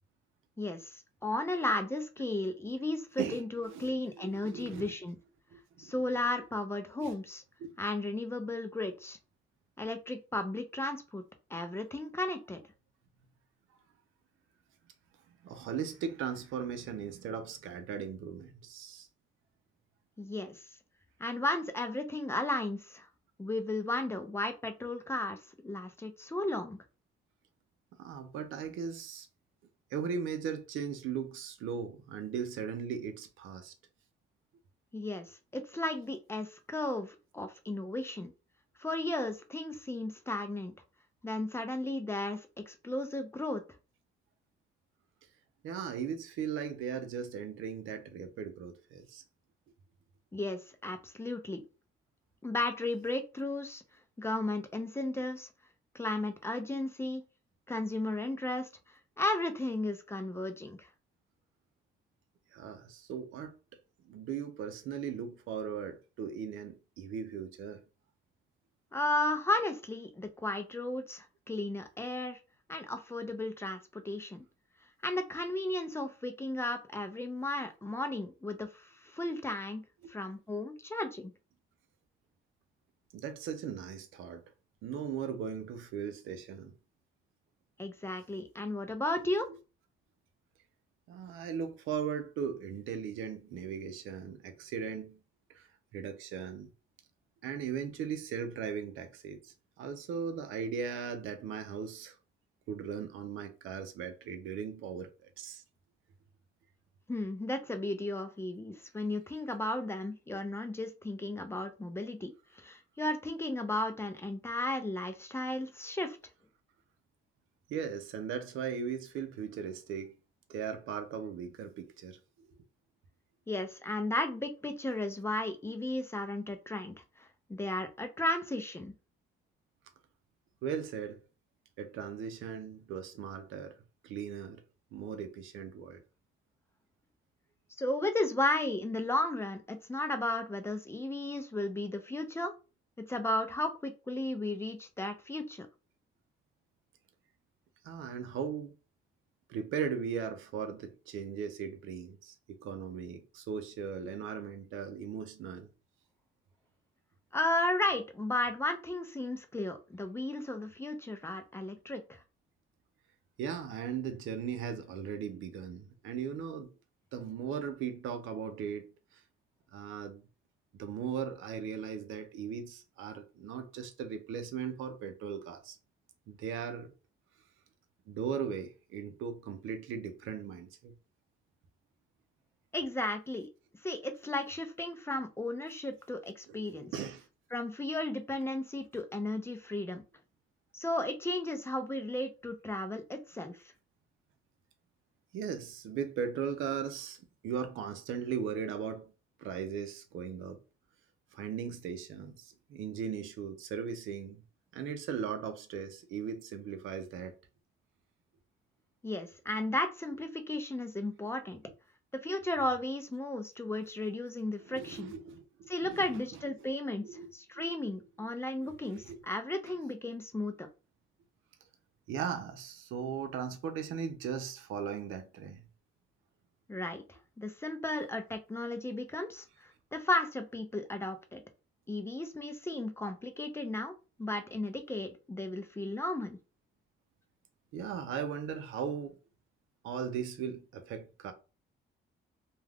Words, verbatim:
Yes, on a larger scale, E Vs fit into a clean energy vision. Solar powered homes and renewable grids, electric public transport, everything connected. A holistic transformation instead of scattered improvements. Yes, and once everything aligns, we will wonder why petrol cars lasted so long. Ah, but I guess every major change looks slow until suddenly it's fast. Yes, it's like the S curve of innovation. For years, things seem stagnant. Then suddenly there's explosive growth. Yeah, I always feel like they are just entering that rapid growth phase. Yes, absolutely. Battery breakthroughs, government incentives, climate urgency, consumer interest, everything is converging. Yeah, so what do you personally look forward to in an E V future? Uh, honestly, the quiet roads, cleaner air, and affordable transportation, and the convenience of waking up every mo- morning with a full tank from home charging. That's such a nice thought. No more going to fuel station. Exactly. And what about you? Uh, I look forward to intelligent navigation, accident reduction, and eventually self-driving taxis. Also, the idea that my house could run on my car's battery during power cuts. Hmm, that's the beauty of E Vs. When you think about them, you're not just thinking about mobility, you're thinking about an entire lifestyle shift. Yes, and that's why E Vs feel futuristic. They are part of a bigger picture. Yes, and that big picture is why E Vs aren't a trend, they are a transition. Well said. A transition to a smarter, cleaner, more efficient world. So, which is why, in the long run, it's not about whether E Vs will be the future, it's about how quickly we reach that future. Ah, and how prepared we are for the changes it brings economic, social, environmental, emotional. Uh, right, but one thing seems clear the wheels of the future are electric. Yeah, and the journey has already begun. And you know, the more we talk about it, uh, the more I realize that E Vs are not just a replacement for petrol cars. They are doorway into completely different mindset. Exactly. See, it's like shifting from ownership to experience, from fuel dependency to energy freedom. So, it changes how we relate to travel itself. Yes, with petrol cars, you are constantly worried about prices going up, finding stations, engine issues, servicing, and it's a lot of stress. E V simplifies that. Yes, and that simplification is important. The future always moves towards reducing the friction. See, look at digital payments, streaming, online bookings, everything became smoother. Yeah, so transportation is just following that trend. Right. The simpler a technology becomes, the faster people adopt it. E Vs may seem complicated now, but in a decade they will feel normal. Yeah, I wonder how all this will affect ca-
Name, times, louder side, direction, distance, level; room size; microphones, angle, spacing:
voice 1, 0.6-5.2 5.8-7.4 7.8-9.2 9.8-11.2 11.5-12.6 20.2-20.7 21.2-23.1 23.4-26.8 34.9-38.3 38.8-40.7 41.2-43.6 50.3-51.6 52.4-53.8 54.2-55.5 55.9-57.2 57.7-58.7 59.2-60.9 68.9-72.4 72.7-74.4 75.0-81.3 87.8-89.5 107.1-116.2 123.5-126.9 127.5-128.9 137.8-142.5 143.0-145.7 157.3-162.2 182.7-183.5 183.8-186.9 187.5-190.0 190.7-193.6 209.0-211.6 212.2-215.1 215.7-220.7 226.7-227.0 227.4-231.4 231.9-233.9 234.2-236.4, left 2 dB, 10° left, 0.5 m, -34 dB
voice 2, 3.7-4.9 5.5-6.0 7.0-7.1 7.6-7.7 15.4-19.1 28.0-29.3 29.9-33.7 45.6-49.2 62.5-63.5 64.1-67.8 80.0-80.1 83.1-84.4 84.8-86.7 89.5-89.6 91.1-95.2 95.5-96.7 97.4-102.2 102.7-105.1 105.4-105.6 117.7-120.2 120.5-122.2 130.6-131.2 131.8-133.8 134.0-134.6 134.9-136.0 147.8-148.7 149.5-155.7 163.4-166.7 167.1-169.2 169.7-170.2 170.7-175.8 176.3-176.9 178.1-180.9 186.5-187.3 195.3-197.2 197.4-199.1 199.4-200.6 201.3-204.4 204.7-207.3 214.6-216.0 216.3-216.4 217.0-217.3 217.6-217.7 218.6-219.2 222.1-225.7 237.7-239.2 239.8-241.3, right 7 dB, 85° right, 0.6 m, -38 dB
2.4 x 2.3 x 3.4 m
cardioid pair, 90°, 20 cm